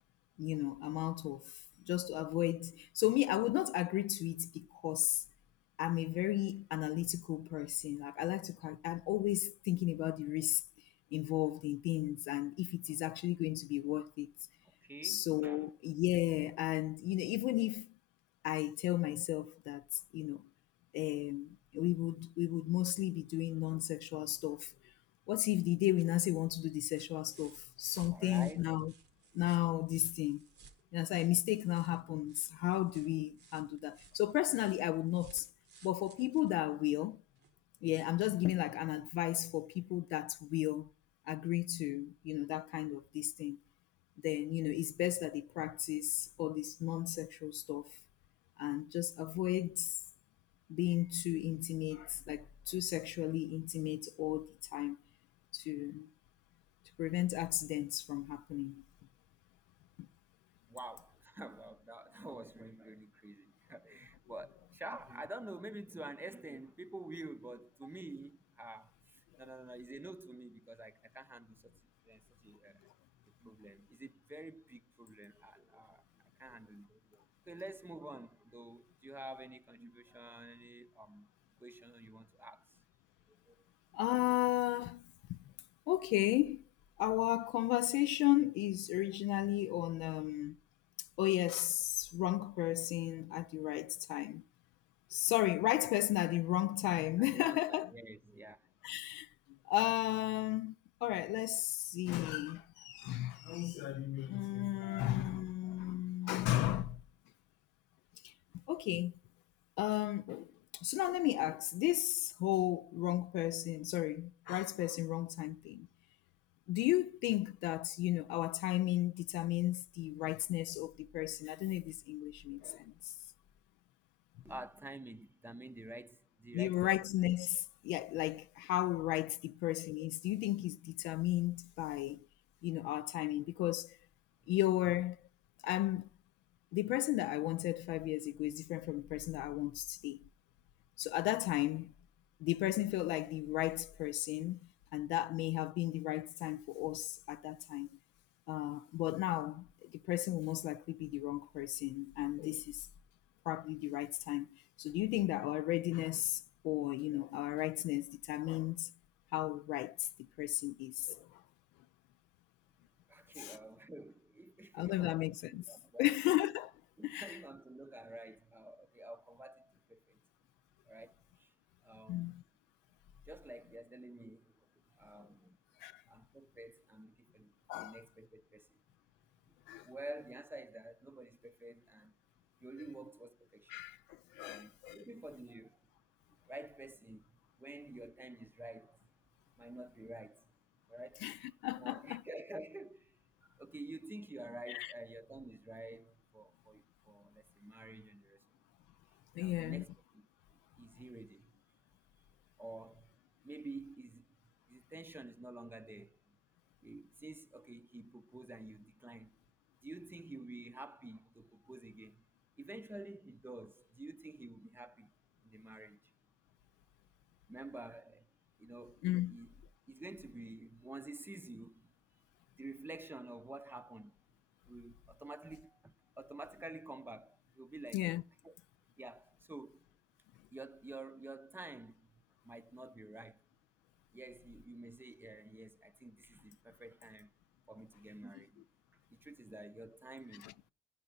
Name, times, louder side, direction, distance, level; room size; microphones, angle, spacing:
voice 1, 0.4-1.5 1.9-5.2 5.8-10.6 11.1-14.3 15.0-17.9 18.4-19.8 20.1-20.5 20.9-24.7 25.3-28.9 29.3-30.4 30.9-35.5 35.8-37.2 37.8-40.9 41.3-43.6 44.2-47.9 48.6-50.0 50.7-55.0 55.5-56.1 57.0-58.8 83.9-85.0 85.3-85.4 85.9-86.6 87.0-90.6 91.2-94.4 95.1-97.9 98.8-99.3 99.7-100.8 101.0-107.0 108.2-109.2 109.8-115.9 116.7-123.1 126.5-132.3 132.6-134.0 134.5-135.2 135.6-136.1 136.7-140.3 141.0-141.9 142.4-144.6 144.9-148.0 148.5-152.9 153.5-158.9 159.3-160.1 160.4-161.4 163.4-163.6 164.7-165.6 166.0-166.7 167.0-167.4 172.1-172.4 175.8-176.0 177.7-178.0 179.7-179.9 183.7-184.0 184.3-185.0 191.2-191.4 191.6-192.2 194.7-194.9 199.4-199.8 219.0-219.4 227.9-228.2 240.4-240.5, left 16 dB, 80° left, 0.5 m, -34 dB
voice 2, 14.8-15.7 28.1-28.7 60.7-71.7 72.1-72.9 73.4-76.0 76.3-81.3 81.6-82.8 83.3-83.7 97.2-98.7 124.4-127.0 163.1-165.2 165.5-166.1 167.0-170.2 170.9-171.5 171.8-172.3 173.2-175.6 176.1-178.8 179.8-182.1 182.6-183.8 184.4-185.8 186.5-189.1 189.6-190.4 190.9-193.2 193.6-198.5 199.4-200.3 200.8-201.5 202.6-203.2 203.4-204.3 204.7-206.4 206.8-209.4 209.8-212.2 212.6-215.1 215.4-216.1 217.5-218.3 218.6-219.5 219.9-221.9 222.6-224.2 224.7-228.0 228.4-228.5 229.0-229.9 230.5-233.4 234.1-237.3 237.7-238.6 239.1-240.5, right 2 dB, 10° right, 0.6 m, -50 dB
sound 1, 25.6-37.6 38.9-39.0, right 5 dB, 70° right, 1.2 m, -61 dB
14.5 x 5.7 x 3.9 m
supercardioid pair, 65°, 18 cm